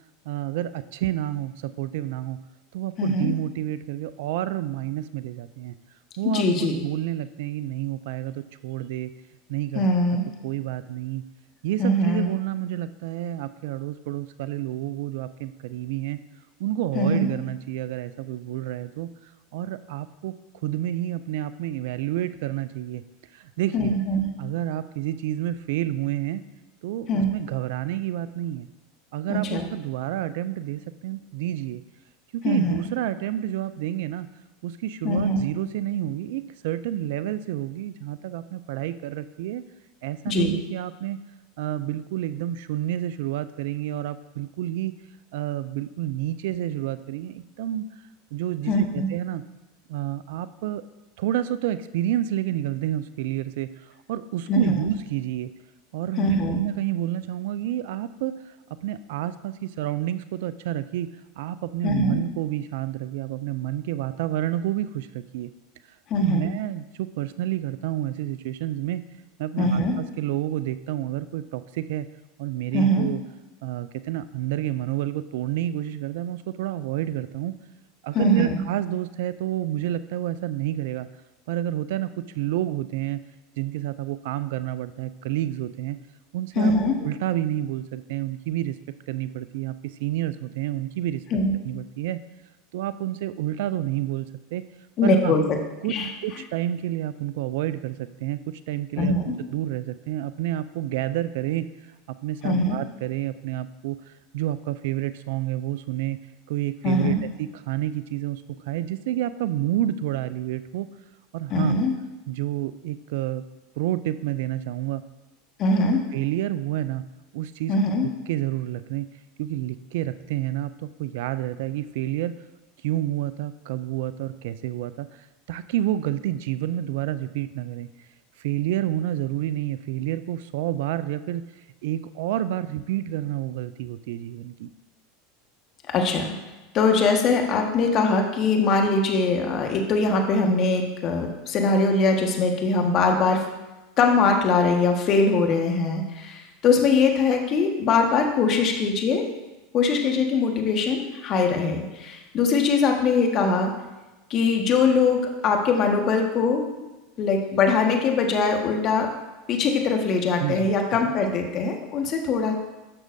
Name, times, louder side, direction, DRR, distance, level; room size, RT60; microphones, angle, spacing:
voice 1, 0.3-2.4 2.7-5.7 6.2-9.1 9.5-9.9 10.4-11.2 11.6-16.2 16.6-19.1 19.5-20.3 20.6-23.0 23.3-24.0 24.4-26.4 26.8-28.7 29.1-31.8 32.3-34.3 34.6-39.6 40.0-41.2 41.6-44.9 45.3-47.9 48.3-49.4 49.9-50.8 51.2-55.5 55.9-58.5 58.8-61.1 61.4-65.5 66.2-69.0 69.4-72.1 72.4-73.2 73.6-77.5 78.0-81.1 81.5-82.1 82.3-83.2 83.6-86.0 86.3-86.7 87.0-88.7 89.1-89.7 90.0-91.2 91.6-92.2 92.7-94.6 95.0-95.3 95.8-96.0 96.2-101.7 102.2-106.2 106.5-110.9 111.3-111.7 112.3-113.4 113.8-115.0 116.1-117.0 117.3-119.1 119.4-122.3 122.8-127.9 128.4-131.4 131.8-134.7 160.4-161.0, right 13 dB, 70° right, 14 dB, 0.3 m, -29 dB
voice 2, 3.0-3.3 6.2-6.8 9.7-10.3 11.8-12.3 16.9-17.3 23.7-24.3 27.1-27.3 29.3-29.7 32.4-32.8 35.0-35.5 40.3-40.6 48.7-49.1 54.5-54.7 56.2-56.6 61.8-62.2 66.1-66.5 69.6-70.0 72.7-73.1 78.1-78.6 86.6-87.0 91.3-91.6 95.0-95.4 95.8-96.1 99.0-99.4 102.4-102.8 106.8-107.2 111.5-111.9 115.6-116.0 117.7-118.1 135.9-136.3 136.7-143.4 144.0-149.3 149.7-153.7 154.3-156.6 157.2-159.1 159.5-162.5, left 3 dB, 45° left, 3 dB, 1.5 m, -22 dB
11.5 x 6.2 x 2.7 m, 1.1 s
hypercardioid pair, 95°, 0 cm